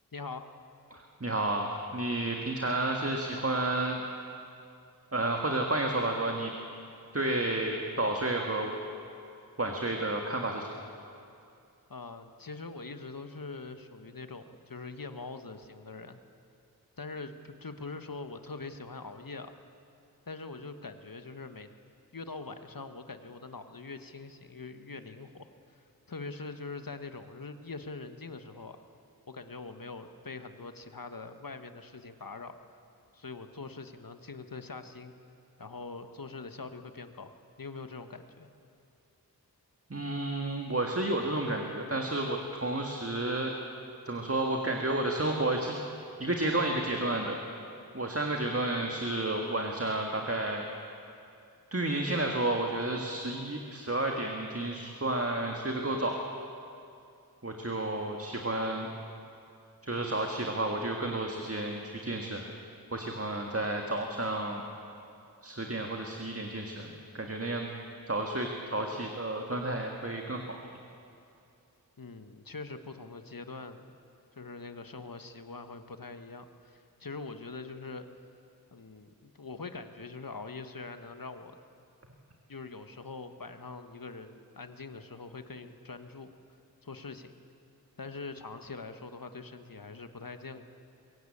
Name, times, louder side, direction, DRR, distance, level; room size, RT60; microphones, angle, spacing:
voice 1, 0.1-0.5 11.9-16.2 17.0-19.5 20.3-21.7 22.1-28.8 29.3-32.8 33.1-35.1 35.6-38.5 72.0-73.9 74.4-78.1 78.7-81.6 82.5-86.3 86.8-87.3 88.0-90.6, left 3 dB, 65° left, 9 dB, 1.3 m, -43 dB
voice 2, 0.9-4.0 5.1-6.5 7.1-8.8 9.6-10.7 39.9-43.6 44.1-45.8 46.2-47.4 47.9-50.7 51.7-56.3 57.4-58.9 59.8-62.5 62.9-64.6 65.4-67.7 68.1-70.4, right 2 dB, 40° right, 2 dB, 1.7 m, -31 dB
22.5 x 16.5 x 8.6 m, 2.6 s
wide cardioid pair, 50°, 37 cm